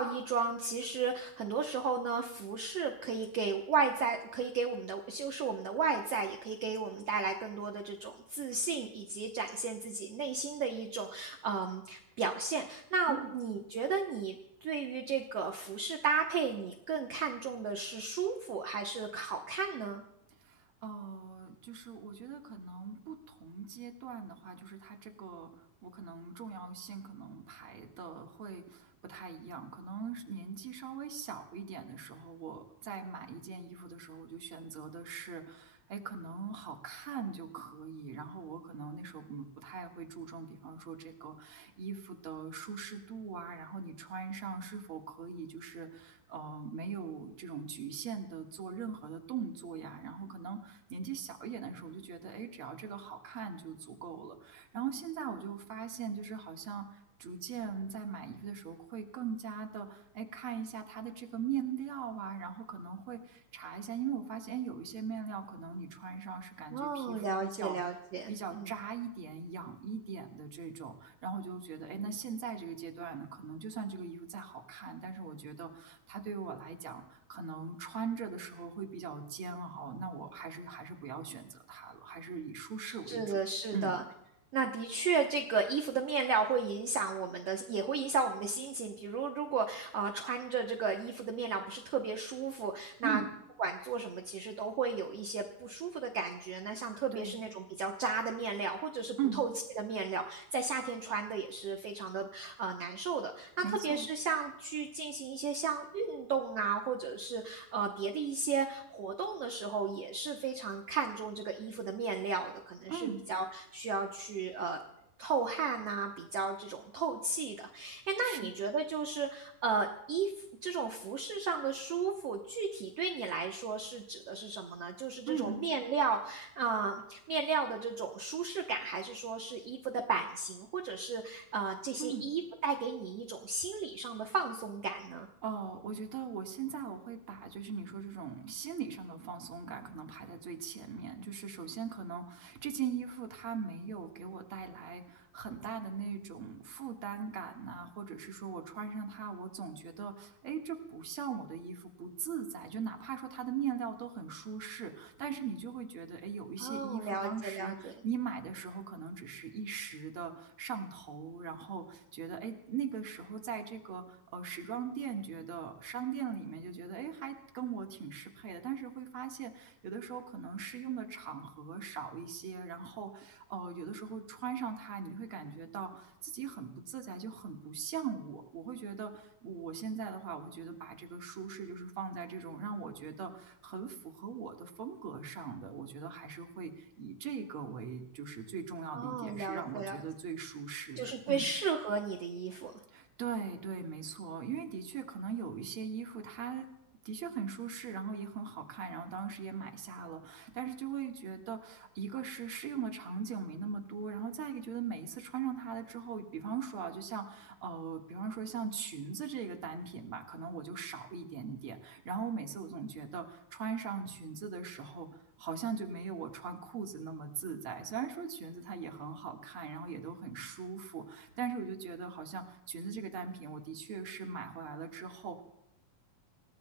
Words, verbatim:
衣装，其实很多时候呢，服饰可以给外在，可以给我们的修饰我们的外在，也可以给我们带来更多的这种自信，以及展现自己内心的一种嗯表现。那你觉得你对于这个服饰搭配，你更看重的是舒服还是好看呢？呃，就是我觉得可能不同阶段的话，就是它这个我可能重要性可能排的会不太一样。可能年纪稍微小一点的时候，我在买一件衣服的时候，我就选择的是，哎，可能好看就可以。然后我可能那时候不太会注重，比方说这个衣服的舒适度啊，然后你穿上是否可以就是呃没有这种局限的做任何的动作呀。然后可能年纪小一点的时候，我就觉得，哎，只要这个好看就足够了。然后现在我就发现，就是好像逐渐在买衣服的时候会更加的哎看一下它的这个面料啊，然后可能会查一下，因为我发现哎有一些面料可能你穿上是感觉皮哦，肤了解比较了解，比较嗯。扎一点、痒一点的这种，然后我就觉得哎，那现在这个阶段呢，可能就算这个衣服再好看，但是我觉得它对于我来讲，可能穿着的时候会比较煎熬，那我还是还是不要选择它了，还是以舒适为主。是的，是嗯。的。那的确，这个衣服的面料会影响我们的，也会影响我们的心情。比如，如果呃穿着这个衣服的面料不是特别舒服，那嗯，不管做什么，其实都会有一些不舒服的感觉。那像特别是对，那种比较扎的面料，或者是不透嗯，气的面料，在夏天穿的也是非常的呃难受的。那特别没错，是像去进行一些像运动啊，或者是呃别的一些活动的时候，也是非常看重这个衣服的面料的，可能是比嗯，较需要去呃透汗呐、比较这种透气的。哎，那你是。觉得就是呃衣服这种服饰上的舒服，具体对你来说是指的是什么呢？就是这种嗯。面料啊、面料的这种舒适感，还是说是衣服的版型，或者是呃这些嗯。衣服带给你一种心理上的放松感呢？哦，我觉得我现在我会把就是你说这种心理上的放松感可能排在最前面。就是首先可能这件衣服它没有给我带来很大的那种负担感呐、或者是说我穿上它，我总觉得哎这不像我的衣服，不自在。就哪怕说它的面料都很舒适，但是你就会觉得哎有一些衣哦，服了解了当时解。你买的时候可能只是一时的上头，然后觉得哎那个时候在这个呃时装店觉得商店里面就觉得哎还跟我挺适配的，但是会发现有的时候可能适用的场合少一些，然后呃有的时候穿上它你会感觉到自己很不自在，就很不像我。我会觉得我现在的话，我会觉得把这个舒适就是放在这种让我觉得很符合我的风格上的，我觉得还是会以这个为就是最重要的一哦，点，是了让我觉得解了解，最舒适的。就是最嗯。适合你的衣服。对对，没错，因为的确可能有一些衣服它的确很舒适，然后也很好看，然后当时也买下了，但是就会觉得一个是适用的场景没那么多，然后再一个觉得每一次穿上它了之后，比方说啊，就像呃，比方说像裙子这个单品吧，可能我就少一点点，然后我每次我总觉得穿上裙子的时候，好像就没有我穿裤子那么自在。虽然说裙子它也很好看，然后也都很舒服，但是我就觉得好像裙子这个单品，我的确是买回来了之后，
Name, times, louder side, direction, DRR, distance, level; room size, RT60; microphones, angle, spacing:
voice 1, 0.0-20.0 66.7-68.7 83.1-84.0 84.5-93.2 93.6-114.8 115.2-135.3 156.6-157.9 188.9-190.0 191.0-192.7, right 5 dB, 90° right, 4 dB, 1.3 m, -34 dB
voice 2, 20.4-25.5 25.8-67.8 68.3-83.4 83.7-84.0 93.0-93.2 97.1-97.4 99.2-99.4 103.6-104.1 112.9-113.2 118.2-118.5 125.3-125.6 132.0-132.3 135.4-191.5 192.9-196.7 197.1-225.4, right 7 dB, 50° right, 3 dB, 1.8 m, -40 dB
27.5 x 18.5 x 2.2 m, 0.86 s
omnidirectional pair, 4.3 m